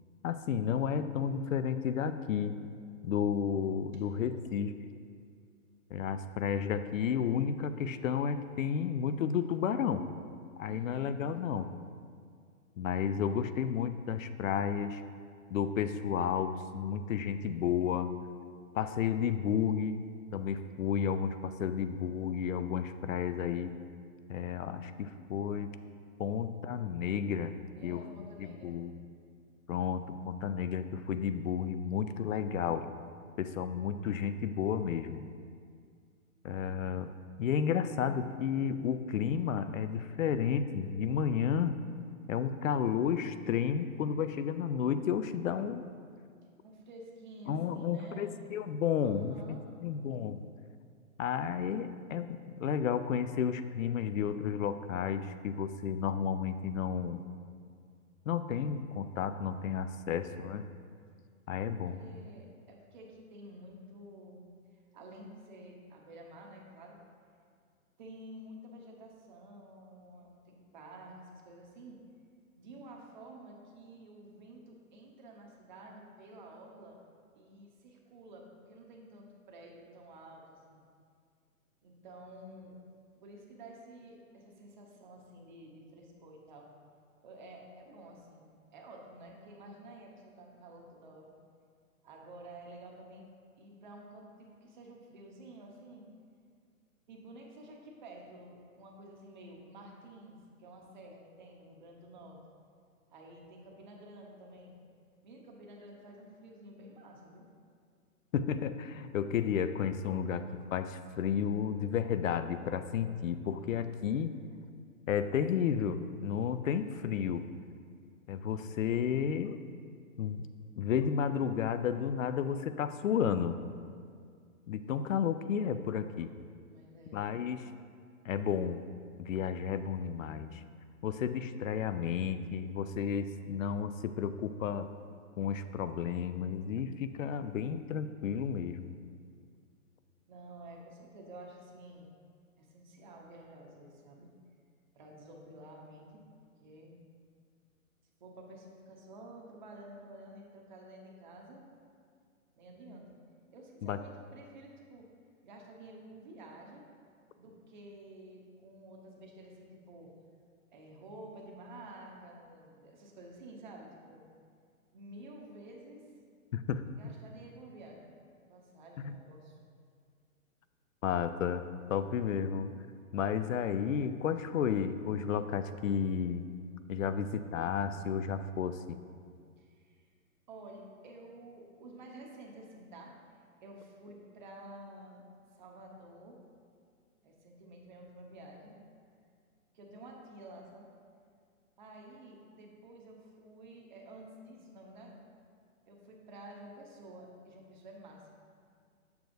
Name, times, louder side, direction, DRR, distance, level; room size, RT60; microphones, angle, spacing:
voice 1, 0.2-2.6 3.0-4.8 5.9-10.0 10.6-11.7 12.8-15.0 15.5-18.1 18.7-20.0 20.3-23.8 24.3-25.7 26.2-27.6 27.8-28.1 28.4-29.0 29.7-32.9 33.4-35.3 36.4-37.1 37.4-41.8 42.3-45.9 47.5-50.4 51.2-57.2 58.3-60.7 61.5-62.0 108.3-114.3 115.1-117.5 118.3-119.6 120.2-120.5 120.8-123.6 124.7-126.3 127.1-127.6 128.2-128.8 129.2-130.6 131.0-134.9 135.4-138.9 153.8-154.0 166.5-166.9 169.0-169.1 171.0-171.6 171.9-172.7 173.1-176.4 176.9-179.0, left 8 dB, 65° left, 11 dB, 0.5 m, -32 dB
voice 2, 10.7-11.2 27.8-28.8 46.6-48.4 49.0-49.6 61.5-64.5 64.9-67.0 68.0-72.0 72.6-77.0 77.3-80.8 81.8-82.8 83.2-86.7 87.2-91.3 92.0-93.3 93.6-96.0 97.1-102.4 103.1-104.8 105.2-107.5 126.7-127.4 140.3-142.1 142.6-144.3 144.9-146.2 146.6-146.9 148.2-151.6 152.6-153.2 153.5-155.1 155.4-156.9 157.4-160.1 160.7-164.2 164.9-166.0 167.0-168.1 168.5-169.6 179.6-180.0 180.5-185.2 185.6-186.4 187.2-188.7 189.7-190.9 191.8-195.2 195.9-198.2, right 1 dB, 30° right, 0 dB, 0.9 m, -51 dB
7.8 x 6.9 x 2.6 m, 2.1 s
hypercardioid pair, 160°, 44 cm